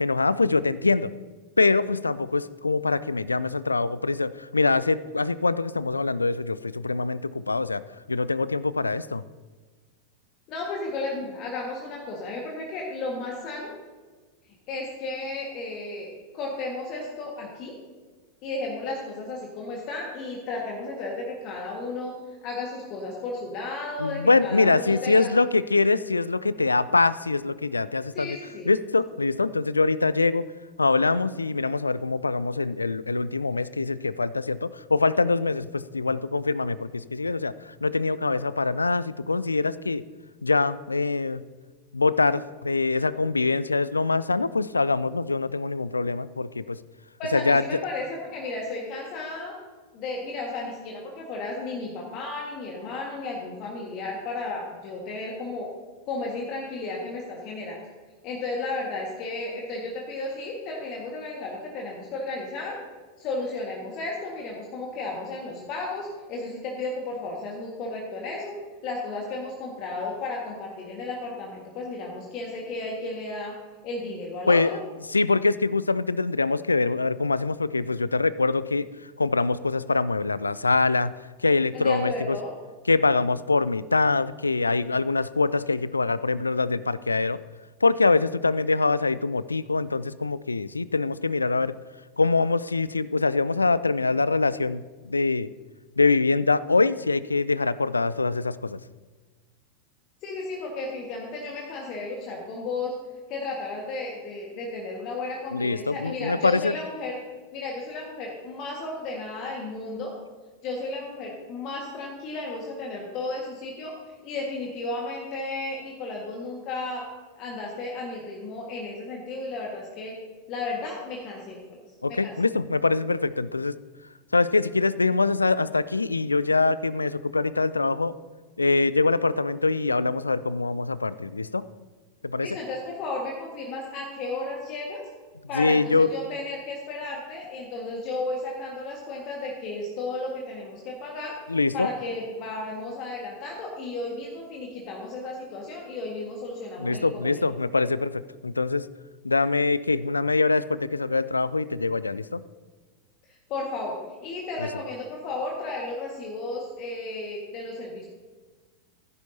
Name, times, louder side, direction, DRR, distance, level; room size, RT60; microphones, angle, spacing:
voice 1, 0.0-1.1 1.6-7.8 8.1-9.2 24.0-28.4 28.7-30.4 30.8-40.0 40.4-41.4 41.9-46.8 47.3-47.8 74.5-74.7 75.1-81.1 81.4-82.4 82.9-87.4 87.8-91.7 92.2-95.5 96.0-98.8 105.5-106.8 122.0-123.7 124.3-128.1 128.6-131.7 132.2-132.5 135.5-136.1 141.5-141.9 146.8-148.9 149.2-152.4 154.6-154.7, left 3 dB, 80° left, 18 dB, 0.3 m, -24 dB
voice 2, 10.5-13.7 14.7-17.8 18.4-22.1 22.4-25.3 28.2-28.7 47.2-49.6 49.9-55.7 56.1-57.8 58.2-62.8 63.2-68.6 68.8-73.6 73.8-74.8 81.7-82.5 100.2-102.9 103.3-107.2 107.5-110.1 110.6-117.1 117.4-120.2 120.5-121.8 122.1-122.3 132.4-135.0 135.5-141.4 141.7-147.4 153.5-158.1, left 2 dB, 40° left, -1 dB, 1.7 m, -33 dB
16.0 x 10.5 x 2.8 m, 1.4 s
figure-of-eight pair, 90°, 0 cm